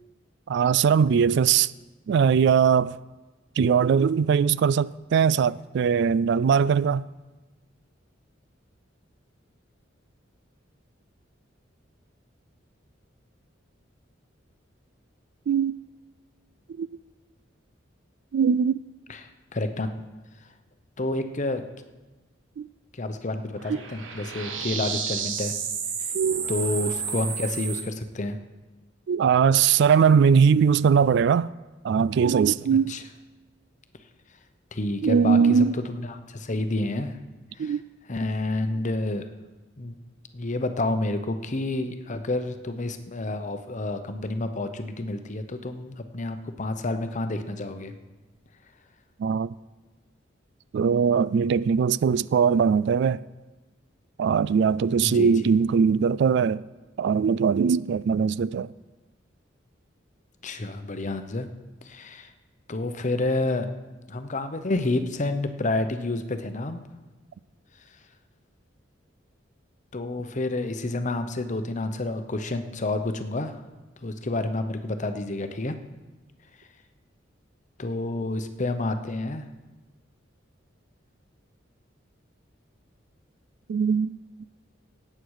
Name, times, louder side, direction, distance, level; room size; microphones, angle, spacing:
voice 1, 0.5-1.7 2.1-3.0 3.6-7.1 15.5-15.8 16.8-16.9 18.3-18.8 22.6-22.7 26.1-26.5 29.1-31.5 31.8-32.9 35.0-35.7 37.6-37.8 49.2-49.5 50.7-53.2 54.2-56.6 57.0-58.7 83.7-84.5, right 6 dB, 60° right, 0.3 m, -21 dB
voice 2, 19.1-19.9 21.0-21.6 22.9-25.5 26.0-26.1 26.5-28.4 32.7-33.0 34.7-37.2 37.5-37.8 38.1-39.3 39.8-40.0 40.3-47.9 55.0-55.6 60.4-61.5 61.8-62.3 62.7-63.7 64.1-66.8 69.9-73.6 74.0-75.8 76.6-76.7 77.8-79.5, left 2 dB, 40° left, 0.9 m, -29 dB
sound 1, 23.5-27.8, right 6 dB, 85° right, 1.5 m, -31 dB
17.5 x 8.7 x 4.8 m
head